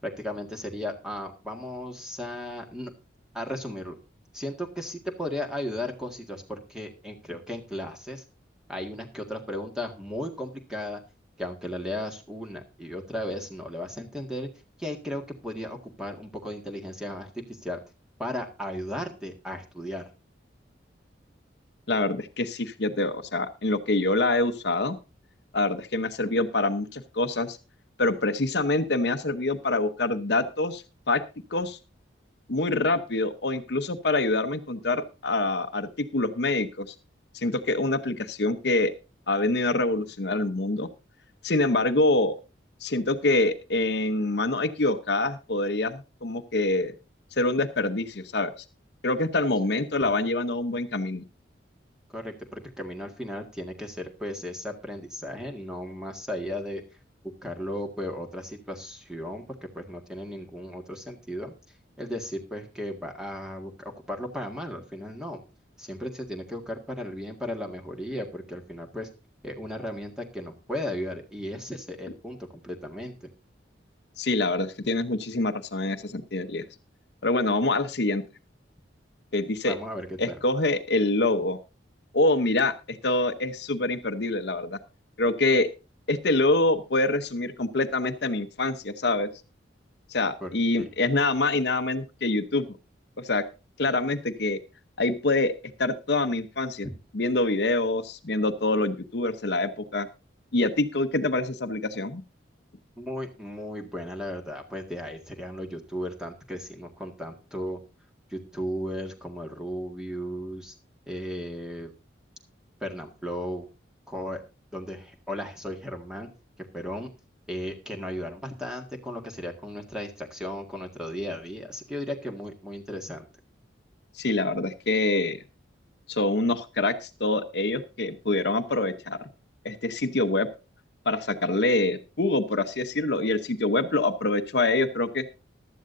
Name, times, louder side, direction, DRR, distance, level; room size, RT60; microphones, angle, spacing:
voice 1, 0.0-2.9 3.3-4.0 4.3-8.2 8.7-11.0 11.4-14.5 14.8-17.8 18.2-20.1 52.1-56.8 57.4-59.4 59.7-61.5 62.0-65.4 65.8-69.1 69.4-73.3 79.7-80.4 90.4-90.5 90.8-90.9 103.0-107.8 108.3-110.7 111.1-111.9 112.8-113.7 114.1-114.4 114.7-116.3 116.7-117.1 117.5-123.2, left 1 dB, 5° right, 4 dB, 1.8 m, -35 dB
voice 2, 21.9-25.0 25.5-27.6 28.0-31.2 31.5-31.8 32.5-36.9 37.3-38.9 39.3-40.9 41.4-42.3 42.8-46.9 47.3-48.6 49.0-51.2 74.2-76.7 77.2-78.2 79.3-79.8 80.2-81.6 82.1-84.8 85.2-85.7 86.1-89.3 90.1-92.7 93.2-93.4 93.8-94.6 95.0-95.5 95.8-96.9 97.1-100.1 100.5-102.2 124.1-125.4 126.1-129.2 129.6-130.5 131.1-135.3, left 2 dB, 60° left, 10 dB, 0.9 m, -25 dB
15.0 x 12.0 x 2.6 m, 0.29 s
head